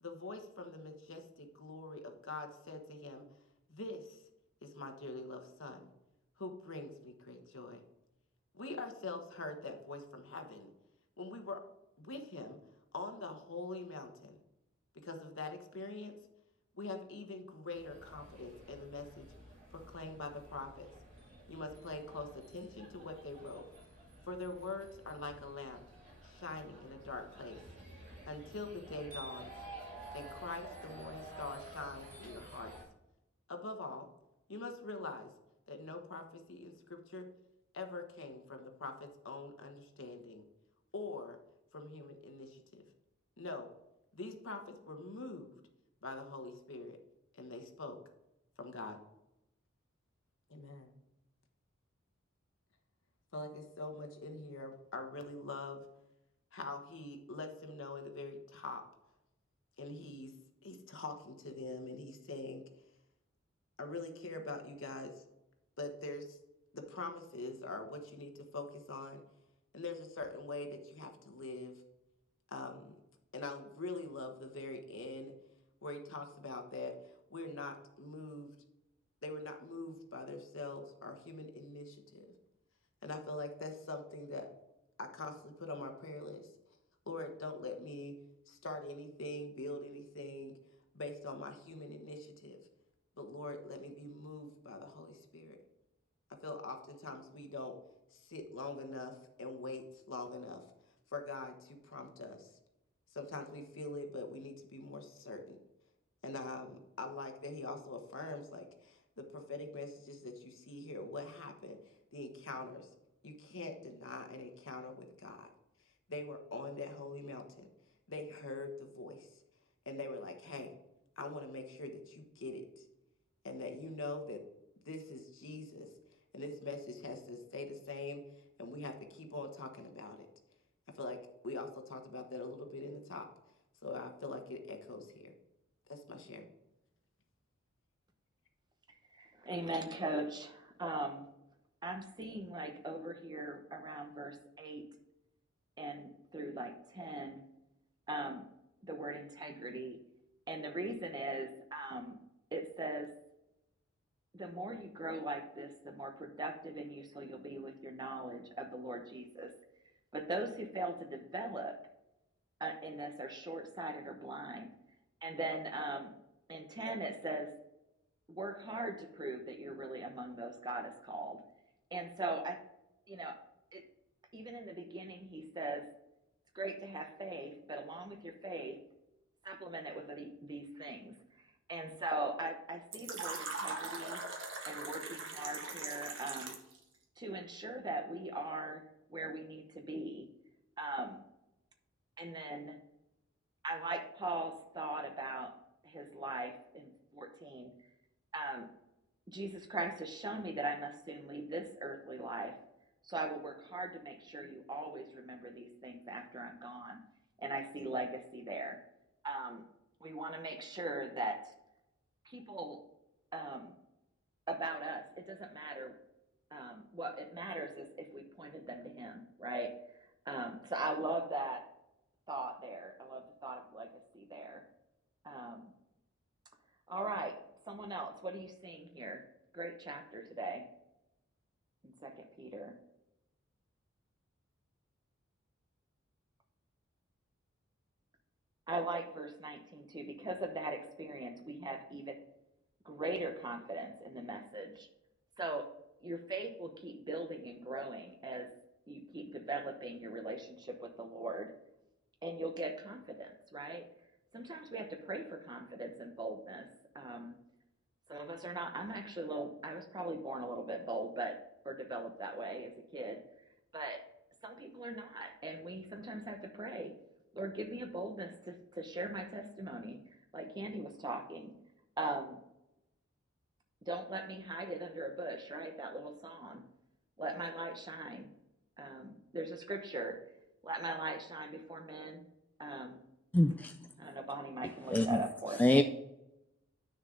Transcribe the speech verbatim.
The voice from the majestic glory of God said to him, "This is my dearly loved Son, who brings me great joy." We ourselves heard that voice from heaven when we were with him on the holy mountain. Because of that experience, we have even greater confidence in the message proclaimed by the prophets. You must pay close attention to what they wrote, for their words are like a lamp shining in a dark place until the day dawns and Christ, the morning star, shines in your hearts. Above all, you must realize that no prophecy in Scripture ever came from the prophet's own understanding or from human initiative. No, these prophets were moved by the Holy Spirit, and they spoke from God. Amen. I feel like there's so much in here. I really love how he lets them know at the very top, and he's he's talking to them, and he's saying, I really care about you guys, but there's the promises are what you need to focus on, and there's a certain way that you have to live. Um, and I really love the very end where he talks about that we're not moved, they were not moved by themselves or human initiative. And I feel like that's something that I constantly put on my prayer list. Lord, don't let me start anything, build anything based on my human initiative. But Lord, let me be moved by the Holy Spirit. I feel oftentimes we don't sit long enough and wait long enough for God to prompt us. Sometimes we feel it, but we need to be more certain. And um, I like that he also affirms like the prophetic messages that you see here, what happened, the encounters. You can't deny an encounter with God. They were on that holy mountain. They heard the voice and they were like, hey, I want to make sure that you get it and that you know that this is Jesus and this message has to stay the same and we have to keep on talking about it. I feel like we also talked about that a little bit in the top. So I feel like it echoes here. That's my share. Amen, Coach. Um, I'm seeing like over here around verse eight and through like ten, um, the word integrity. And the reason is um, it says, the more you grow like this, the more productive and useful you'll be with your knowledge of the Lord Jesus. But those who fail to develop uh, in this are short-sighted or blind. And then um, in ten, it says, work hard to prove that you're really among those God has called. And so, I, you know, it, even in the beginning, he says, it's great to have faith, but along with your faith, supplement it with the, these things. And so I, I see the word integrity and working hard here um, to ensure that we are where we need to be. Um, and then I like Paul's thought about his life in fourteen. Um, Jesus Christ has shown me that I must soon leave this earthly life, so I will work hard to make sure you always remember these things after I'm gone. And I see legacy there. Um, we want to make sure that people um, about us, it doesn't matter. Um, what it matters is if we pointed them to him, right? Um, so I love that thought there. I love the thought of legacy there. Um, all right, someone else. What are you seeing here? Great chapter today in Second Peter. I like verse nineteen too. Because of that experience, we have even greater confidence in the message. So your faith will keep building and growing as you keep developing your relationship with the Lord, and you'll get confidence, right? Sometimes we have to pray for confidence and boldness. Um, some of us are not. I'm actually a little, I was probably born a little bit bold, but, or developed that way as a kid, but some people are not. And we sometimes have to pray, Lord, give me a boldness to, to share my testimony, like Candy was talking. Um, Don't let me hide it under a bush, right? That little song. Let my light shine. Um, there's a scripture. Let my light shine before men. Um, I don't know, Bonnie might can look that up for us.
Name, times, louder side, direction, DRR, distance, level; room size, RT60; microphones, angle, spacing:
voice 1, 0.0-3.2 3.7-4.2 4.6-5.9 6.4-7.8 8.5-10.7 11.2-11.6 12.0-12.6 12.9-14.4 15.0-16.1 16.7-19.3 19.7-20.9 21.5-23.6 24.2-25.8 26.2-27.6 28.3-29.5 30.1-32.7 33.5-34.1 34.5-35.3 35.7-37.3 37.7-40.4 40.9-41.4 41.7-42.8 43.4-43.7 44.1-45.6 46.0-47.0 47.4-48.0 48.6-49.0 50.5-51.0 53.3-55.8 56.5-58.8 59.8-60.3 60.6-62.6 63.8-65.1 65.8-66.4 66.7-69.2 69.7-71.7 72.5-72.9 73.3-75.3 75.8-76.9 77.3-78.5 79.2-82.3 83.0-84.5 85.0-86.5 87.1-88.1 88.5-90.5 90.9-92.6 93.2-95.6 96.4-97.7 98.1-100.6 101.1-102.5 103.1-105.6 106.2-111.8 112.1-112.9 113.2-115.5 116.1-117.7 118.1-119.3 119.9-120.7 121.2-122.8 123.4-124.4 124.8-125.9 126.3-128.2 128.6-130.3 130.9-131.2 131.4-133.3 133.8-135.3 135.9-136.4, left 2 dB, 85° left, 5 dB, 1.2 m, -44 dB
sound 1, 17.7-32.8, right 1 dB, 40° right, 2.8 m, -52 dB
voice 2, 139.1-141.3 141.8-144.8 145.8-147.5 148.1-148.4 148.8-150.0 150.5-152.2 152.5-153.1 154.3-159.5 160.1-161.8 162.6-164.7 165.2-166.1 166.5-167.5 168.3-171.4 171.9-172.6 173.1-173.4 173.7-173.8 174.3-175.9 176.5-178.8 179.4-181.2 181.7-184.2 184.7-186.6 187.2-188.8 189.1-190.3 190.8-191.2 192.2-192.8 193.6-195.6 195.8-197.7 198.3-198.7 199.3-202.6 203.1-207.0 207.4-208.8 209.2-209.6 210.0-211.5 212.2-212.8 213.3-213.7 214.5-216.0 216.5-219.7 220.2-221.7 222.3-224.6 225.2-225.7 226.9-227.4 227.7-229.2 229.5-230.7 231.8-232.7 238.7-242.2 242.8-244.9 245.4-245.7 246.0-248.5 248.9-251.5 252.2-253.9 254.3-256.7 256.9-257.4 258.1-263.2 263.7-264.0 264.4-266.9 267.3-270.0 270.3-271.5 272.0-272.4 273.9-276.6 277.2-278.3 278.8-280.2 280.6-282.2 282.6-283.0 284.0-285.8, right 2 dB, 20° right, 5 dB, 0.9 m, -41 dB
Fill (with liquid), 182.9-186.8, right 3 dB, 70° right, 1.5 m, -41 dB
voice 3, 283.3-283.7 284.9-285.2 285.6-285.8, left 1 dB, 10° left, 6 dB, 0.4 m, -26 dB
9.8 x 6.5 x 3.9 m, 0.85 s
head